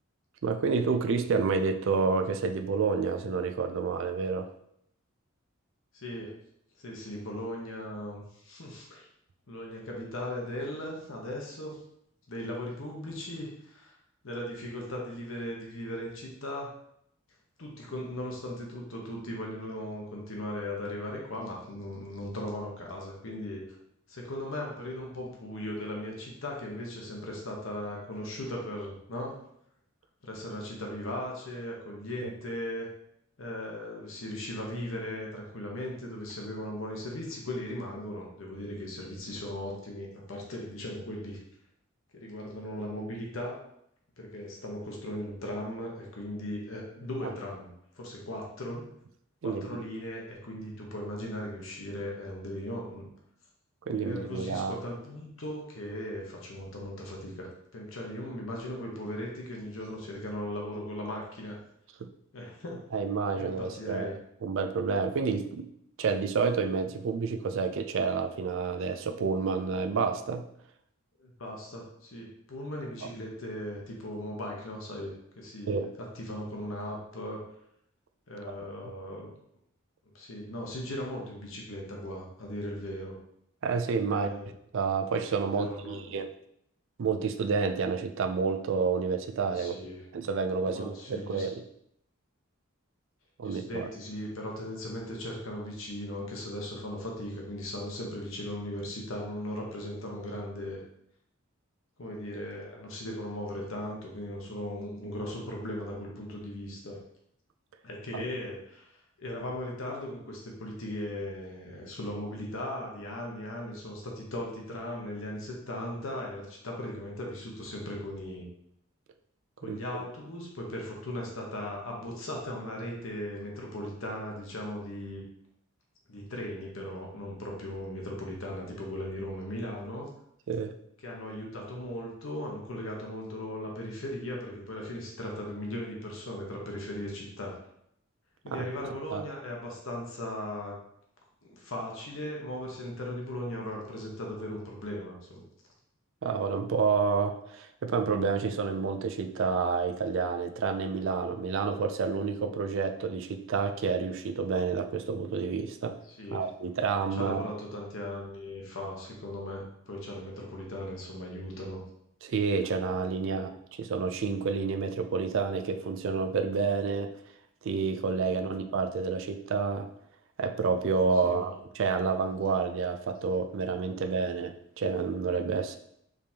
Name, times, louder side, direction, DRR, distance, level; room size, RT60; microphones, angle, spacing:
voice 1, 0.4-4.5 32.2-32.3 47.2-47.3 49.4-49.8 53.9-54.8 62.0-62.1 62.9-64.1 64.4-65.7 66.0-70.5 75.7-75.9 83.6-84.3 84.7-86.3 87.0-91.6 93.4-93.9 108.1-108.2 119.6-119.8 130.5-130.7 138.5-138.7 139.1-139.2 146.2-156.0 156.3-157.5 162.2-167.1 167.6-169.9 170.4-175.8, right 5 dB, 65° right, 6 dB, 0.4 m, -29 dB
voice 2, 5.9-6.3 6.8-9.1 9.5-11.8 12.3-14.0 14.2-16.8 17.6-23.6 24.1-29.3 30.2-32.9 33.4-41.4 42.1-43.6 44.2-48.9 49.4-53.1 53.9-61.6 62.3-62.8 63.3-64.1 71.2-77.4 78.3-79.3 80.1-83.2 84.1-84.5 85.6-86.2 89.5-90.0 90.7-91.5 93.4-100.8 102.0-107.0 107.8-108.9 109.2-118.5 119.6-125.2 126.1-130.1 131.0-137.6 138.4-140.8 141.5-145.4 156.1-156.4 157.1-161.8 163.3-163.5 168.4-168.5 171.2-171.6, left 1 dB, 65° left, -1 dB, 1.0 m, -38 dB
5.1 x 3.4 x 2.8 m, 0.73 s
head